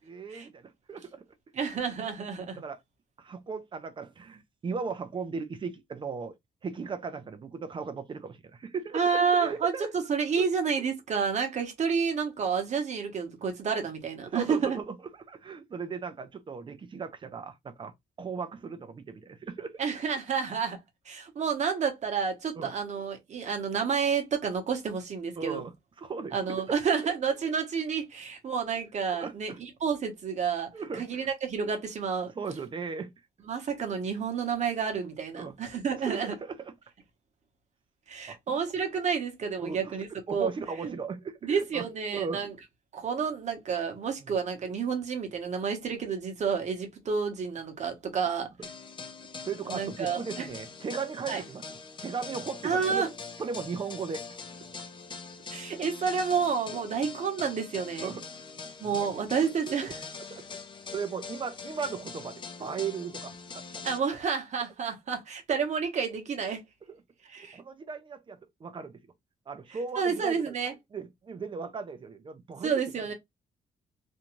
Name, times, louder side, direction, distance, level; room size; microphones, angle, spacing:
voice 1, 0.1-1.3 2.6-2.8 3.2-6.4 6.6-9.9 10.4-10.5 14.3-19.8 22.5-22.7 25.4-26.9 29.1-29.6 30.7-31.3 31.6-31.7 32.4-33.1 35.3-35.6 36.1-36.7 38.3-38.6 39.6-40.0 40.3-41.9 42.1-42.5 44.2-44.3 48.6-48.7 49.4-51.6 52.0-53.1 53.4-54.2 56.7-56.8 58.0-58.2 58.8-59.1 59.7-60.0 60.3-60.4 60.9-63.9 66.9-67.0 67.5-69.0 69.5-70.5 70.9-73.1, right 5 dB, 30° right, 0.4 m, -37 dB
voice 2, 1.5-2.6 8.9-14.8 19.8-20.8 21.1-25.6 26.3-32.3 33.5-36.3 38.1-40.5 40.8-40.9 41.4-42.5 42.9-48.5 49.7-50.5 51.3-51.4 52.6-53.1 55.5-58.1 58.8-60.0 63.8-66.6 67.3-67.6 70.0-70.7 72.6-73.1, right 6 dB, 45° right, 0.9 m, -30 dB
sound 1, 48.6-64.0, left 5 dB, 30° left, 0.5 m, -43 dB
2.6 x 2.2 x 3.0 m
cardioid pair, 135°, 16 cm